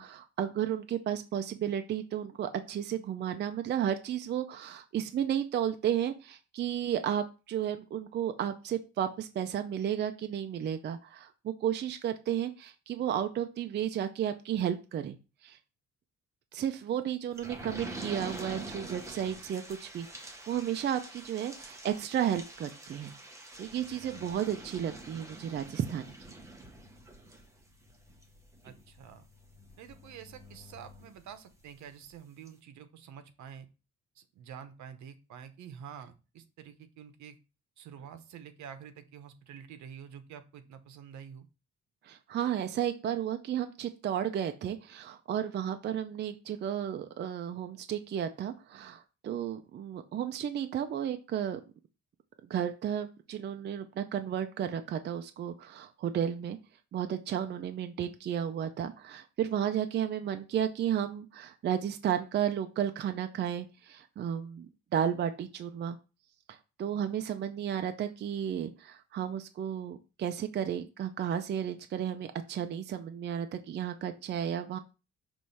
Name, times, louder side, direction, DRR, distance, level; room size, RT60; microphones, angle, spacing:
voice 1, 0.0-15.2 15.4-15.6 16.5-23.1 23.6-26.1 42.0-51.6 52.5-56.6 56.9-66.0 66.5-74.8, right 9 dB, 35° right, 8 dB, 0.5 m, -33 dB
sound 1, 17.4-31.7 32.1-32.2 32.5-32.6, right 2 dB, 10° right, 0.9 m, -46 dB
voice 2, 28.6-29.2 29.8-33.7 34.2-37.4 37.8-41.5, right 8 dB, 75° right, 10 dB, 1.0 m, -48 dB
6.3 x 3.1 x 5.5 m, 0.31 s
cardioid pair, 170°, 29 cm